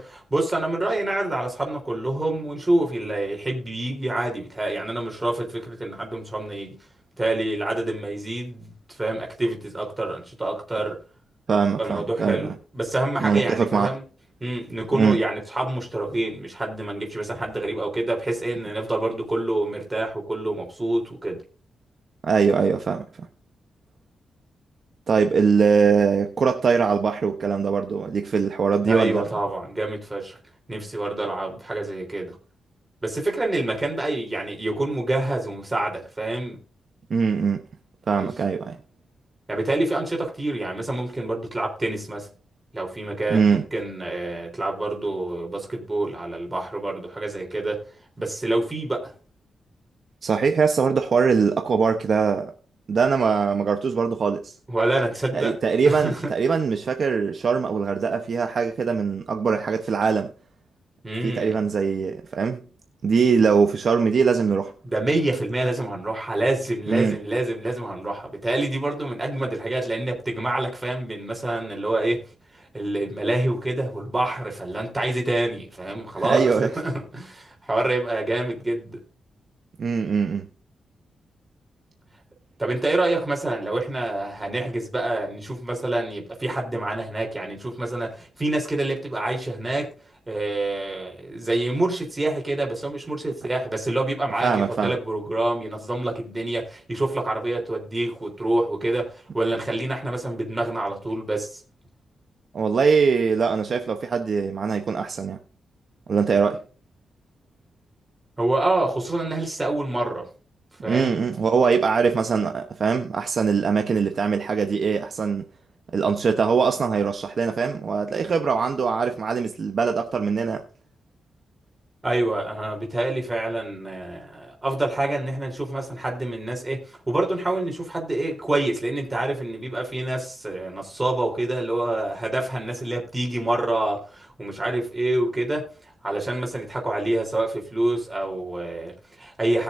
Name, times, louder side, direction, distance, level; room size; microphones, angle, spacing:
voice 1, 0.0-6.8 7.2-11.0 11.8-14.0 14.4-21.4 28.8-30.4 30.7-32.4 33.0-36.6 38.2-38.3 39.5-42.3 42.7-47.8 48.2-49.1 54.7-55.5 55.9-56.3 61.0-61.6 64.8-72.3 72.5-79.0 82.6-89.9 90.3-101.6 108.4-110.3 110.8-111.1 122.0-135.7 136.0-139.6, right 2 dB, 15° right, 3.6 m, -27 dB
voice 2, 11.5-12.4 13.2-13.9 14.9-15.2 22.2-23.1 25.1-29.2 37.1-37.6 38.1-38.7 43.3-43.6 50.2-52.5 52.9-54.5 55.3-60.3 61.2-62.6 63.0-64.7 66.9-67.1 76.2-76.7 79.8-80.5 94.4-94.9 102.5-105.4 106.1-106.6 110.9-115.4 115.9-120.6, right 5 dB, 50° right, 0.9 m, -22 dB
19.5 x 7.0 x 2.6 m
wide cardioid pair, 135°, 0 cm